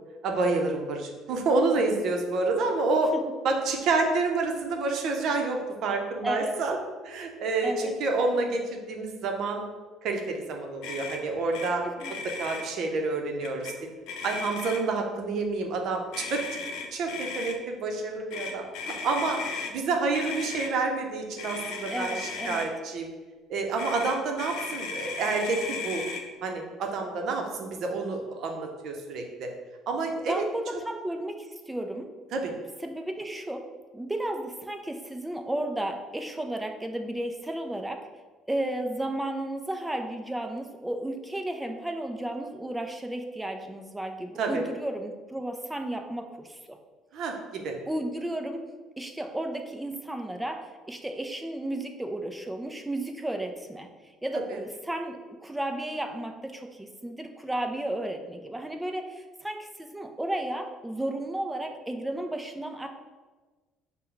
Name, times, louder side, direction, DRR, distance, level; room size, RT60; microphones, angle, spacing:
voice 1, 0.2-3.1 3.4-6.8 7.0-9.6 10.0-11.8 12.4-13.9 14.2-16.4 16.9-19.4 19.7-23.1 23.5-26.0 26.4-29.5 29.9-30.4 32.3-32.5 44.4-44.6 47.1-47.7 54.5-54.6, right 3 dB, 60° right, 3 dB, 0.7 m, -28 dB
voice 2, 6.2-6.5 7.6-7.9 12.0-12.1 21.9-22.7 30.3-32.1 32.8-33.7 33.9-38.1 38.5-46.8 47.9-48.7 49.0-53.9 54.2-62.9, right 1 dB, 5° right, 5 dB, 0.4 m, -33 dB
Motor vehicle (road), 10.8-11.2 11.5-11.7 12.0-12.6 13.4-13.7 14.1-15.0 16.1-17.6 18.3-19.7 20.1-20.7 21.4-22.7 23.8-26.2, left 4 dB, 80° left, 0.5 m, -36 dB
5.6 x 2.2 x 3.8 m, 1.3 s
cardioid pair, 125°, 0 cm